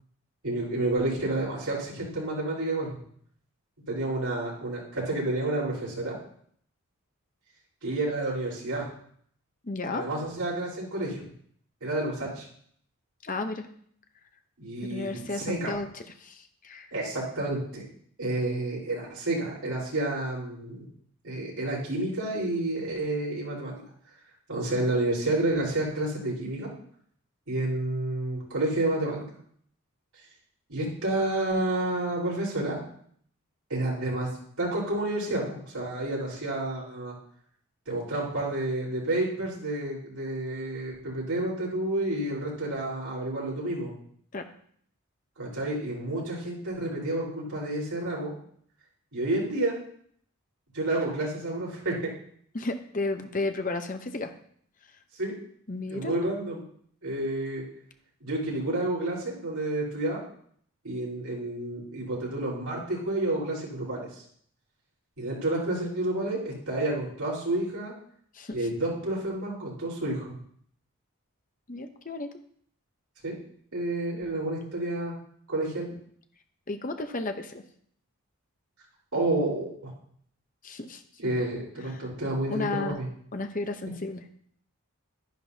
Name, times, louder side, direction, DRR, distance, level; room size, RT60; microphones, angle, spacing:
voice 1, 0.4-3.0 3.9-6.1 7.8-8.9 9.9-11.2 11.8-12.4 14.6-15.7 16.9-17.9 18.2-20.8 21.2-23.8 24.5-26.7 27.5-29.3 30.7-32.8 33.7-34.3 34.6-37.1 37.9-43.9 45.4-48.3 49.1-49.8 50.7-52.1 55.2-55.4 55.9-56.6 57.0-57.6 58.2-60.2 60.8-64.1 65.2-67.9 68.5-70.4 73.2-73.4 73.7-75.1 75.5-75.9 79.1-79.9 81.2-83.1, right 2 dB, 80° right, -4 dB, 4.4 m, -30 dB
voice 2, 9.6-10.1 13.2-13.7 14.8-16.9 44.3-44.5 52.5-54.3 55.7-56.4 68.3-68.7 71.7-72.3 76.7-77.6 80.6-81.0 81.9-82.1 82.5-83.0 83.3-84.2, left 2 dB, 35° left, 6 dB, 0.8 m, -33 dB
12.0 x 10.5 x 2.8 m, 0.62 s
head